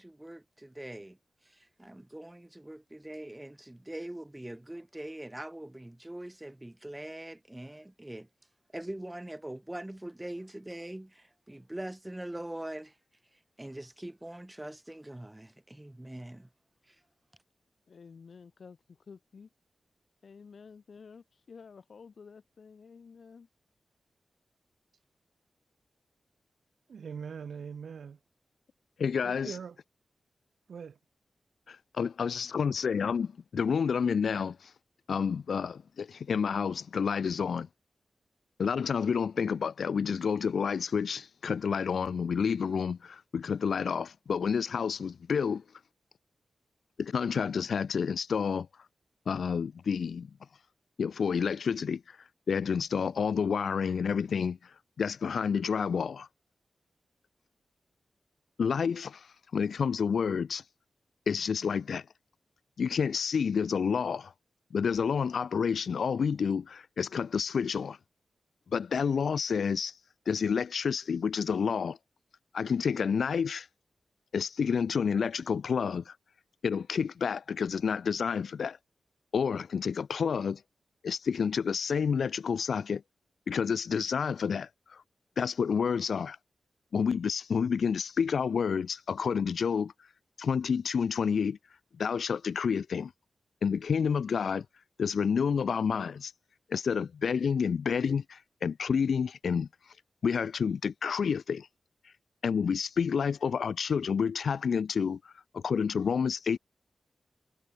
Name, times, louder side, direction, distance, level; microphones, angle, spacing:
voice 1, 0.0-8.3 8.7-13.0 13.3-16.5 16.8-17.0, right 1 dB, 10° right, 1.8 m, -43 dB
voice 2, 17.9-19.5 20.2-23.5, left 5 dB, 60° left, 5.4 m, -51 dB
voice 3, 26.9-28.2 29.2-29.8 30.7-31.0, right 6 dB, 80° right, 1.5 m, -41 dB
voice 4, 29.0-29.6 31.7-34.7 35.1-37.7 38.6-45.6 47.0-48.7 49.3-50.3 51.0-56.3 58.6-60.6 61.3-62.0 62.8-64.3 64.7-68.0 68.7-70.0 70.3-72.0 72.5-73.7 74.3-76.2 76.6-78.8 79.3-80.6 81.0-83.0 83.5-85.0 85.4-86.4 86.9-90.1 90.4-91.6 92.0-93.1 93.6-94.6 95.0-96.3 96.7-100.0 100.2-101.7 102.0-102.1 102.4-106.6, left 6 dB, 75° left, 0.7 m, -29 dB
wide cardioid pair, 145°, 0 cm